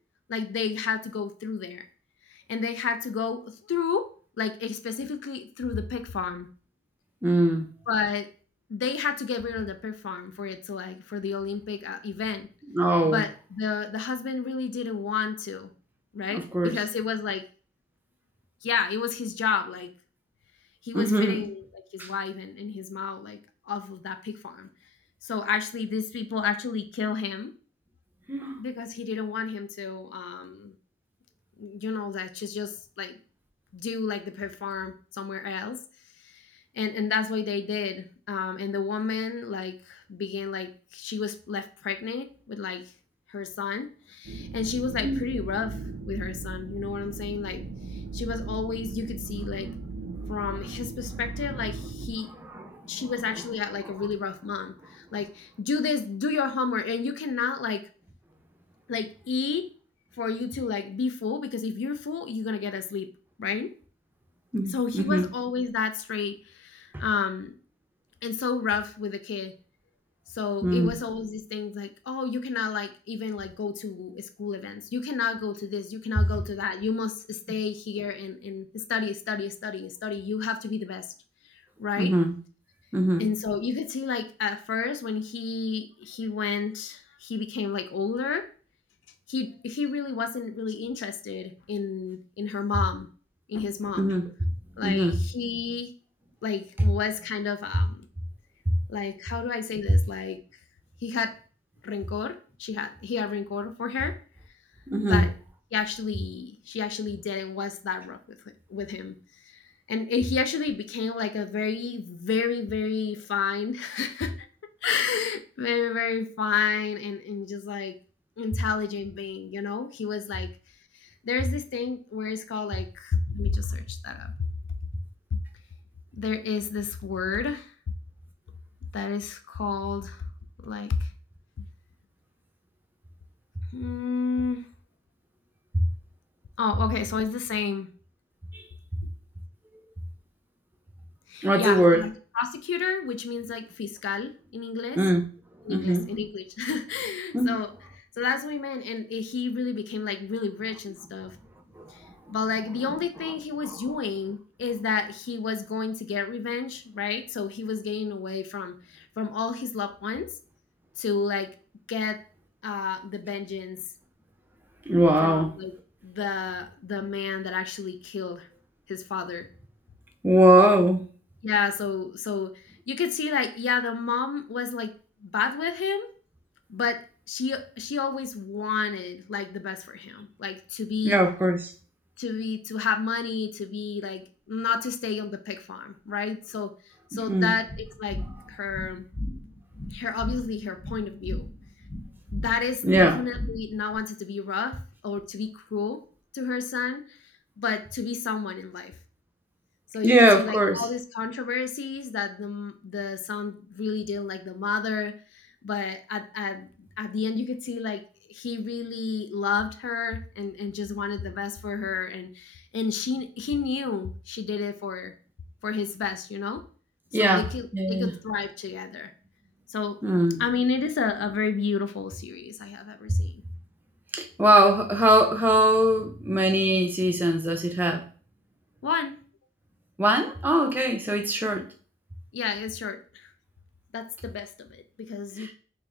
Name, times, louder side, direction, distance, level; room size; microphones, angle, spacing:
voice 1, 0.3-1.9 2.3-4.1 4.4-6.5 7.9-8.3 8.7-12.5 13.0-15.7 16.1-17.4 18.6-19.9 20.8-21.6 21.9-23.4 23.7-24.7 25.2-27.5 28.6-30.7 31.6-33.2 33.7-35.8 36.7-42.8 43.3-45.8 46.1-47.6 47.9-49.7 50.3-52.3 52.9-57.8 58.9-59.7 60.2-63.1 63.4-63.7 64.7-67.5 68.2-69.5 70.3-81.0 81.8-82.1 83.2-88.5 89.3-93.1 93.5-94.2 94.8-95.9 96.4-98.0 98.9-100.4 101.0-101.3 101.8-104.2 105.0-105.3 105.7-108.4 108.7-109.2 109.5-109.6 109.9-114.5 114.8-118.0 118.4-120.5 121.0-124.5 125.3-125.4 126.1-127.7 128.9-130.3 130.6-131.1 131.6-131.7 133.7-134.7 136.6-137.9 141.3-145.0 145.6-147.7 148.2-151.4 151.9-152.0 152.3-160.3 161.0-161.5 161.9-162.2 162.6-163.8 165.2-165.7 166.0-168.5 168.9-169.5 171.4-174.9 175.2-176.1 176.7-181.2 182.2-186.7 187.1-188.2 188.5-189.1 189.9-191.5 192.3-194.8 195.0-196.0 196.3-197.2 197.6-198.9 199.9-206.7 207.0-208.0 208.3-215.1 215.6-216.6 217.2-219.1 219.7-220.0 220.4-223.4 228.8-229.2 232.3-233.3 233.9-235.5, left 6 dB, 80° left, 0.4 m, -31 dB
voice 2, 7.2-7.6 12.7-13.2 16.3-16.8 20.9-21.4 22.0-22.1 28.3-28.6 45.0-45.3 52.5-53.0 64.5-65.3 66.9-67.0 70.6-71.0 82.0-82.4 82.9-83.3 94.0-94.2 94.8-95.2 104.9-105.3 135.7-135.8 138.5-138.6 141.4-142.0 144.9-145.2 145.7-146.1 147.3-147.5 151.8-151.9 164.9-165.5 170.2-171.0 181.0-181.7 187.1-187.5 192.8-193.2 200.0-200.9 217.1-217.4 217.7-218.1 220.0-220.4 224.1-228.0 230.0-231.7 235.4-235.5, right 1 dB, 10° right, 0.4 m, -22 dB
sound 1, 44.2-52.1, right 4 dB, 85° right, 0.4 m, -37 dB
sound 2, 187.7-194.0, left 1 dB, 35° left, 0.6 m, -36 dB
3.1 x 2.5 x 3.6 m
head